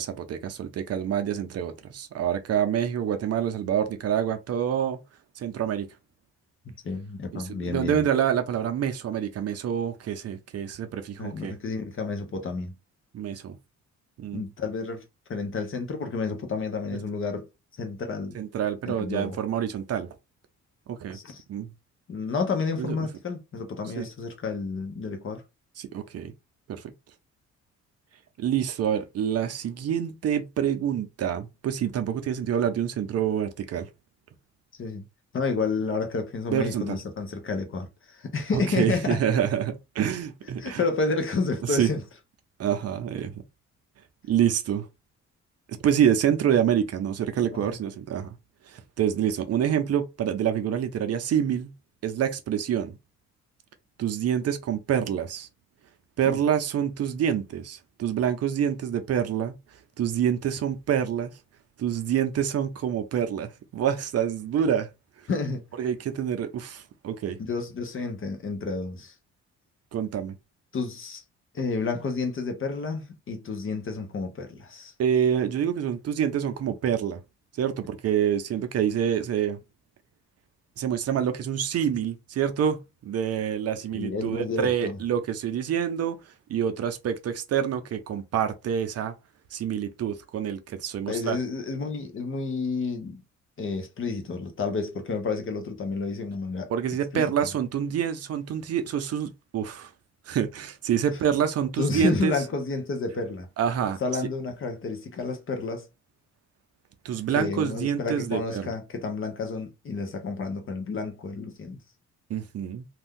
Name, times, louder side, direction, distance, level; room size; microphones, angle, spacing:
voice 1, 0.0-5.0 5.4-5.9 7.3-11.5 13.1-13.6 14.2-14.4 18.3-20.1 20.9-21.2 21.5-21.7 22.8-23.0 24.0-24.1 25.8-26.3 26.7-26.9 28.4-33.9 36.5-37.0 38.5-40.8 41.7-41.9 42.6-43.3 44.3-44.9 45.7-48.3 48.7-51.7 52.0-53.0 54.0-55.5 56.2-59.6 60.0-61.3 61.8-64.9 65.8-67.4 69.9-70.4 75.0-77.2 77.6-79.6 80.8-86.2 86.5-89.1 89.5-91.4 96.7-99.9 100.3-102.3 103.6-104.0 107.0-108.7 112.3-112.9, right 9 dB, 55° right, 0.6 m, -27 dB
voice 2, 6.6-8.0 11.2-12.7 14.3-15.0 15.3-17.5 17.8-18.4 18.9-19.4 21.1-21.4 22.1-25.4 34.8-35.0 35.3-39.2 40.6-42.0 47.6-47.8 56.2-56.4 65.3-65.6 67.5-69.1 70.7-71.2 71.5-74.9 83.9-85.0 91.1-93.2 93.6-96.7 97.1-97.3 101.8-103.5 104.0-105.8 107.3-111.8, left 4 dB, 45° left, 0.9 m, -30 dB
2.6 x 2.3 x 3.6 m
cardioid pair, 90°, 30 cm